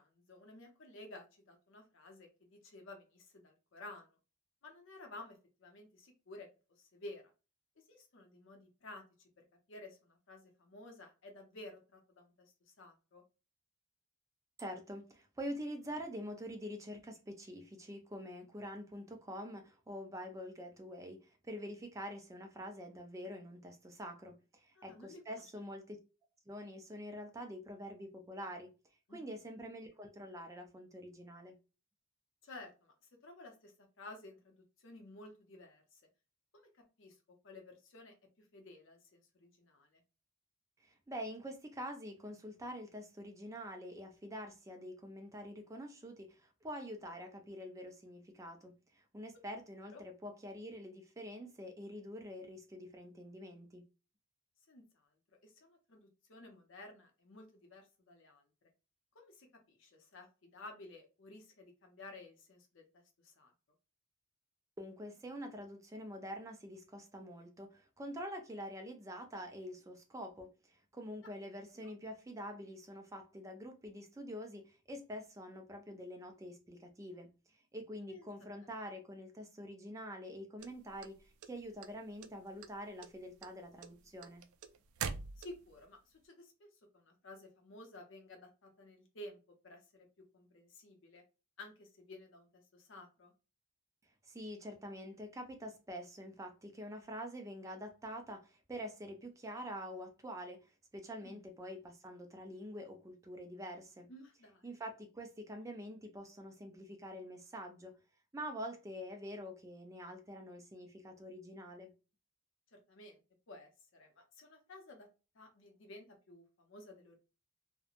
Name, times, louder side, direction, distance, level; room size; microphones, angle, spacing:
voice 1, 0.0-4.1 4.6-6.5 6.8-7.3 7.8-13.2 24.7-25.4 29.1-29.4 32.4-32.9 33.2-36.0 36.5-37.2 37.4-40.0 49.9-50.0 54.7-55.1 55.4-58.7 59.1-63.5 71.8-71.9 78.1-78.3 85.4-86.7 86.9-90.1 90.3-91.2 91.6-93.3 101.2-101.4 104.1-104.8 112.7-113.2 113.5-115.1 115.3-117.2, left 2 dB, 60° left, 0.6 m, -54 dB
voice 2, 14.6-26.0 26.5-28.7 29.1-31.6 40.8-53.8 64.8-77.3 77.7-84.4 94.3-100.6 100.9-104.1 104.6-107.9 108.3-111.9, equal, 15° right, 0.4 m, -46 dB
sound 1, 80.6-81.9 82.2-82.7 83.0-85.8, right 6 dB, 90° right, 0.3 m, -43 dB
2.9 x 2.1 x 2.4 m
head